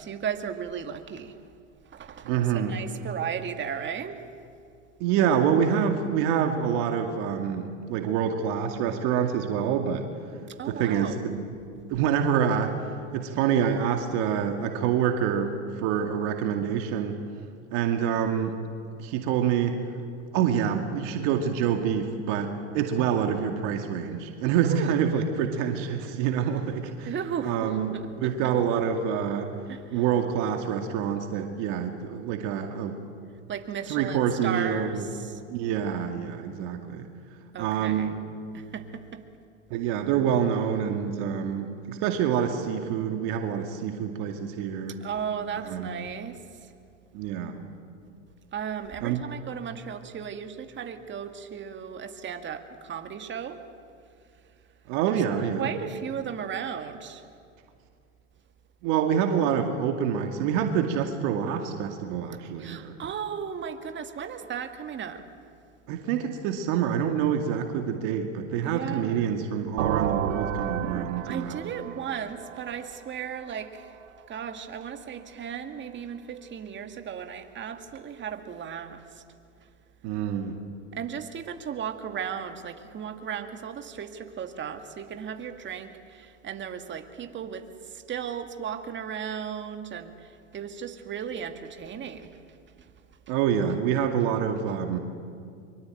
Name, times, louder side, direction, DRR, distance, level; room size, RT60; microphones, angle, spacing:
voice 1, 0.0-1.3 1.8-4.2 10.5-11.2 24.6-25.0 27.1-28.5 29.7-30.0 33.5-35.4 37.5-38.2 38.5-39.2 45.0-46.7 48.5-53.6 55.1-55.2 55.6-57.3 62.6-65.2 68.6-69.3 71.2-74.0 74.3-79.2 80.9-92.4 92.8-92.9, right 8 dB, 30° right, 6 dB, 2.2 m, -35 dB
voice 2, 2.2-2.7 5.0-10.1 10.7-11.4 11.9-12.7 13.1-17.2 17.7-18.6 19.0-19.8 20.3-27.1 27.4-29.5 29.9-33.0 33.9-35.0 35.5-37.1 37.6-38.1 39.7-45.0 45.7-45.9 47.1-47.6 49.0-49.2 54.9-55.7 58.8-62.9 65.9-71.6 80.0-80.5 93.3-95.0, right 8 dB, 55° right, 4 dB, 2.3 m, -26 dB
sound 1, 69.8-73.5, right 10 dB, 85° right, 1.4 m, -31 dB
23.5 x 23.5 x 9.0 m, 2.3 s
hypercardioid pair, 105°, 37 cm